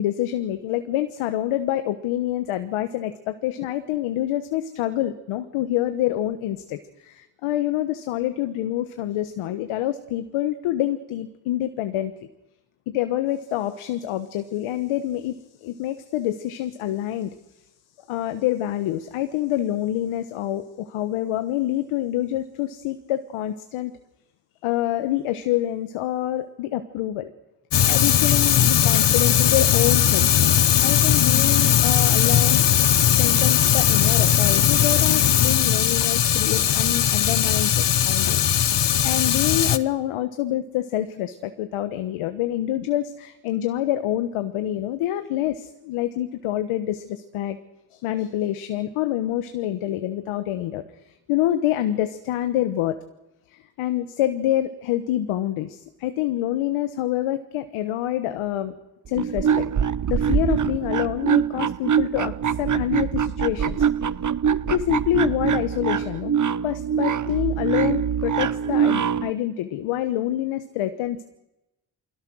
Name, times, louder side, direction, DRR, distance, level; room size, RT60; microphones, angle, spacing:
voice 1, 0.0-12.1 12.9-17.3 18.1-23.9 24.6-27.3 27.8-30.5 30.8-32.6 33.2-38.5 38.7-47.6 47.9-50.8 51.3-53.0 53.5-58.7 59.1-59.7 60.1-63.9 64.7-66.3 66.6-71.2, left 13 dB, 90° left, 9 dB, 1.3 m, -26 dB
Fire, 27.7-39.8, left 10 dB, 55° left, 1.3 m, -19 dB
sound 1, 59.1-69.3, right 8 dB, 40° right, 0.8 m, -23 dB
28.5 x 22.0 x 6.3 m, 0.95 s
supercardioid pair, 45°, 49 cm